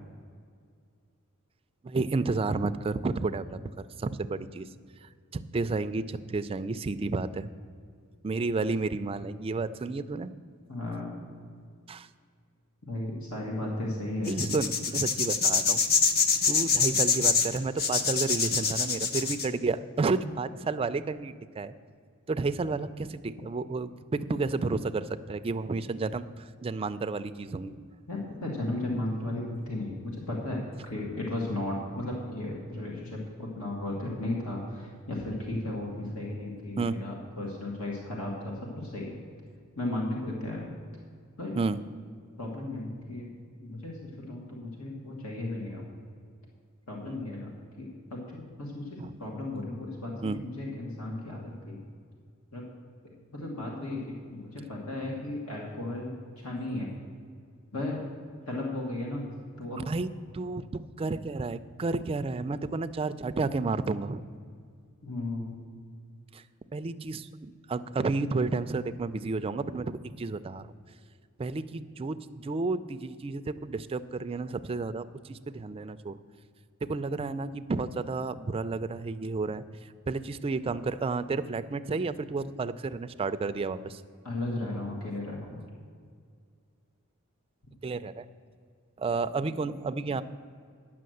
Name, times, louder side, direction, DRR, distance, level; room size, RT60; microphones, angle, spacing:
voice 1, 1.8-4.7 5.0-7.5 8.2-10.3 11.9-12.1 14.3-15.8 16.5-21.7 22.3-26.2 26.6-27.8 36.8-37.0 41.5-41.8 47.0-47.2 49.0-49.2 50.2-50.4 59.7-60.1 60.3-64.2 66.3-66.4 66.7-70.7 71.4-76.2 76.9-84.0 87.8-88.2 89.0-90.2, right 3 dB, 25° right, 11 dB, 0.3 m, -31 dB
voice 2, 10.7-11.2 12.9-14.5 28.1-39.2 39.8-40.7 41.4-41.6 42.4-43.3 43.6-45.8 46.9-47.5 47.8-51.8 52.5-52.6 53.3-56.1 56.4-56.9 57.7-58.0 58.5-59.8 65.0-65.6 84.2-85.6, left 2 dB, 80° left, -2 dB, 1.6 m, -35 dB
sound 1, 14.3-19.5, left 5 dB, 45° left, 0.7 m, -25 dB
9.4 x 6.0 x 7.7 m, 2.1 s
head